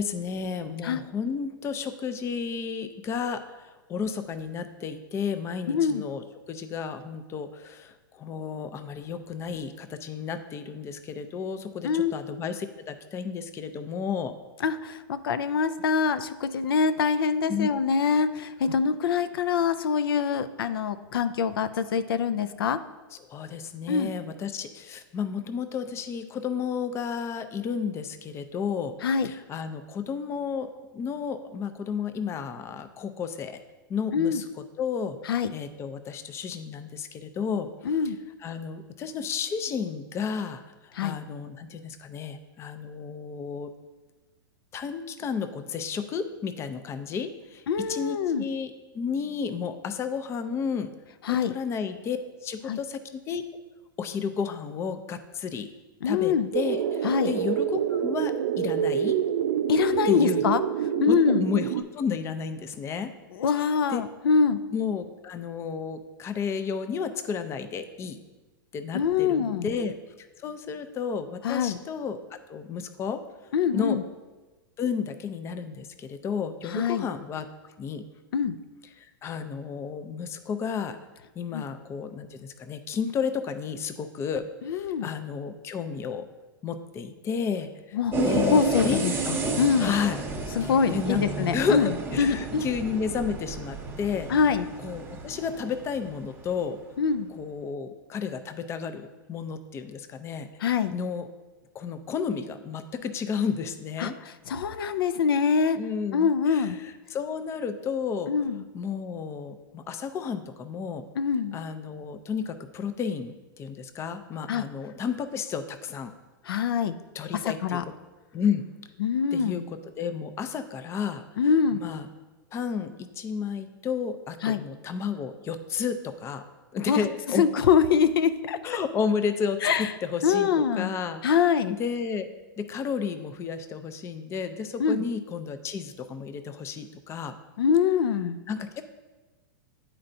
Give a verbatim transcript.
ですね。もうあ、ほんと食事がおろそかになっていて、毎日うん。の食事がほんと、こう、あまり良くない形になっているんですけれど、そこでちょっとアうん。ドバイスいただきたいんですけれども。あ、分かりました。食事ね、大変でうん。すよね。え、どのくらいからそういう、あの、環境が続いてるんですか？そうですね。うん。私、ま、もともと私、子供がいるんですけれど、はい。あの、子供のま、子供が今、高校生のうん。息子と、はい。えっと、私と主人なんですけれど、うん。あの、私の主人が、はい。あの、なんて言うんですかね、あの、短期間のこう絶食みたいな感じ？うーいちにん。ちにもう朝ごはんをはい。取らないで、仕はい。事先でお昼ご飯をがっつりう食べん。て、で、はい。夜ご飯はいらないっていらないんですか？う、ほとうん。もうほとんどいらないんですね。わあ、で、うん。もう、あの、彼用には作らないでいいってなうってるんん。で、そうすると、はい。私とあと息子うんうん。の分だけになるんですけれど、夜ごはい。飯は特に、うん。あの、息子がはい。今こう、なんて言うんですかね、筋トレとかにすごく、うん。あの、興味を持っていて、わ、高校でえ？生でですか？うん。はい。すごい、で、なんか いいですね。うん。急に目覚めてしまって、はい。こう、私が食べたいものと、うん。こう、彼が食べたがるものっていうんですかね、はい。の、この好みが全く違うんですあ、ね。そうなんですね。ううんん。うん。そうなると、うん。もう、ま、朝ごはんとかも、うん。あの、とにかくプロテインっていうんですか、ま、ああ。の、タンパク質をたくさんはい、摂りた朝から。いっていうこうん。うっていうん。ことで、もう朝から、うん。まあ、パンいちまいと、あとはい。もう卵よっつとか、わ、で、すおごい。オムレツを作って欲しいとうん。か、はい。で、で、カロリーも増やして欲しいんで、で、そこうん。に今度はチーズとかも入れて欲しいとか。うーん。なんかけ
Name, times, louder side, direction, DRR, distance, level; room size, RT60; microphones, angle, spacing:
voice 1, 0.0-14.4 17.5-17.7 23.3-28.9 29.2-33.6 33.9-34.4 34.8-35.2 35.5-38.0 38.4-40.6 41.0-43.7 44.7-47.6 47.9-50.9 51.3-53.4 54.0-55.7 56.1-59.2 60.1-60.4 61.1-63.1 63.5-64.0 64.7-68.2 68.7-69.9 70.4-73.2 73.7-74.0 74.8-77.5 77.8-78.0 79.0-81.0 81.4-86.3 86.6-88.0 88.2-89.1 89.8-90.2 90.6-91.3 91.5-94.3 94.8-96.8 97.3-100.5 100.9-101.3 101.7-104.2 105.7-108.3 108.7-111.0 111.5-116.1 117.1-117.8 118.3-118.6 119.3-121.2 121.7-122.1 122.5-126.4 126.7-127.4 128.6-131.2 131.8-132.3 132.6-137.3 138.5-138.8, left 6 dB, 20° left, 10 dB, 0.4 m, -32 dB
voice 2, 5.7-6.0 11.8-12.1 14.6-22.8 23.9-24.1 29.0-29.3 34.1-34.4 35.3-35.5 37.8-38.2 40.9-41.1 47.7-48.4 51.3-51.5 52.7-52.8 56.0-56.5 57.0-57.3 59.7-60.6 61.0-61.4 63.3-64.6 68.9-69.7 71.4-71.8 73.5-74.0 76.7-77.0 78.3-78.5 81.5-81.6 84.7-85.1 87.9-89.9 90.6-91.9 92.2-92.7 94.3-94.6 97.0-97.3 100.6-100.9 104.0-104.1 104.5-105.8 106.1-106.8 108.3-108.6 111.2-111.6 114.5-114.6 116.5-117.0 117.3-117.8 119.0-119.7 121.4-121.9 124.4-124.6 126.9-127.0 127.3-128.6 129.6-129.9 130.2-130.9 131.2-131.7 134.8-135.1 137.6-138.4, left 6 dB, 80° left, 11 dB, 0.4 m, -24 dB
sound 1, 56.5-61.8, right 9 dB, 65° right, 0.5 m, -27 dB
sound 2, 88.1-96.5, right 2 dB, 20° right, 0.8 m, -31 dB
9.3 x 4.4 x 2.6 m, 1.2 s
hypercardioid pair, 120°, 12 cm